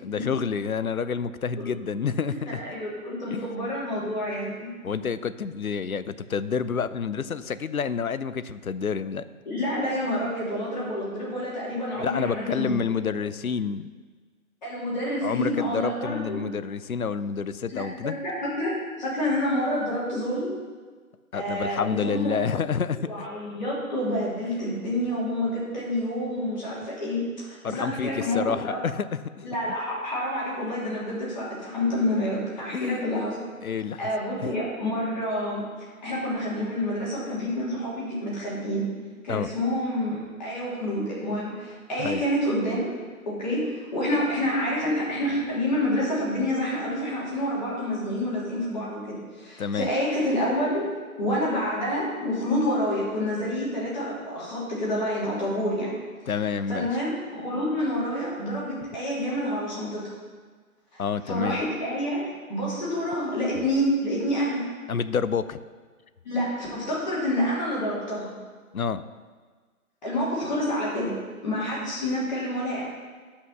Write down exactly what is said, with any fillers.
ده شغلي، انا راجل مجتهد جدا. أيوه كنت مكبّرة الموضوع يعني. وأنتِ كنتِ ب يعني كنتِ بتتضربي بقى في المدرسة؟ بس أكيد لأ النوعية دي ما كانتش بتتضرب لأ. لا، لا يا نهار أبيض ولا أضرب ولا أتضرب ولا تقريبًا لأ عمري أنا باتكلم من عدّيت المدرسين. عمرِك المدرسين آه، لأ اتضربتِ من برضه. المدرسين أو المدرسات لأ أو كده؟ فاكرة فاكرة فاكرة إن أنا مرّة اتضربت ظُلم. أ طب آآ الحمد وظُلم لله. و وعيّطت وبهدلت الدنيا وماما جات تاني يوم ومش عارفة إيه، بس فرحان أنا فيكِ يعني الصراحة. موقف لا، لأ ح حرام عليك والله ده أنا بجد اتف اتفحمت من العياط، هاحكي لك اللي حصل. إيه اللي آآ حصل؟ بُص هي مرّة إحنا كنا خارجين من المدرسة وكان في اتنين صحابي ب متخانقين، كان آه. اسمهم آية وخلود، المهم آية أيوه. كانت قدّام أوكي، وإحنا إحنا عارف أنت إحنا خارجين من المدرسة فالدنيا زحمة أوي، فإحنا واقفين ورا بعض ومزنوقين ولازقين في بعض وكده، تمام. فآية كانت الأول وأنا بعدها وخلود ورايا، كنا زي تلاتة خط كده line أو طابور يعني، تمام ماشي. فالمهم خلود من ورايا ضربت آية جامد على شنطتها، آه تمام. فراحت آية بصّت وراها لقت مين؟ لقتني أنا. قامت ضرباكِ. لأ، فافتكرت إن أنا اللي ضربتها. آه. الموقف خلص على كده، ما حدش فينا اتكلم ولا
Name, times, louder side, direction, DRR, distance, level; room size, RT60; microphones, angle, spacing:
voice 1, 0.0-2.6 3.3-3.4 4.8-9.3 12.0-13.9 15.2-18.2 21.3-23.3 27.6-29.4 32.7-33.0 33.6-34.1 34.4-34.5 39.3-39.5 42.0-42.2 49.6-49.9 56.3-56.9 61.0-61.6 64.9-65.6 68.7-69.0, left 6 dB, 75° left, 14 dB, 0.6 m, -28 dB
voice 2, 2.5-4.5 9.4-13.0 14.6-16.4 17.7-20.5 21.3-22.4 23.0-28.8 29.4-33.4 34.0-35.6 36.0-38.8 39.2-43.0 43.2-55.9 56.7-60.1 60.9-64.6 66.2-68.3 70.0-71.1 71.4-72.8, left 1 dB, 30° left, -6 dB, 3.2 m, -28 dB
10.0 x 5.8 x 5.7 m, 1.5 s
figure-of-eight pair, 150°, 43 cm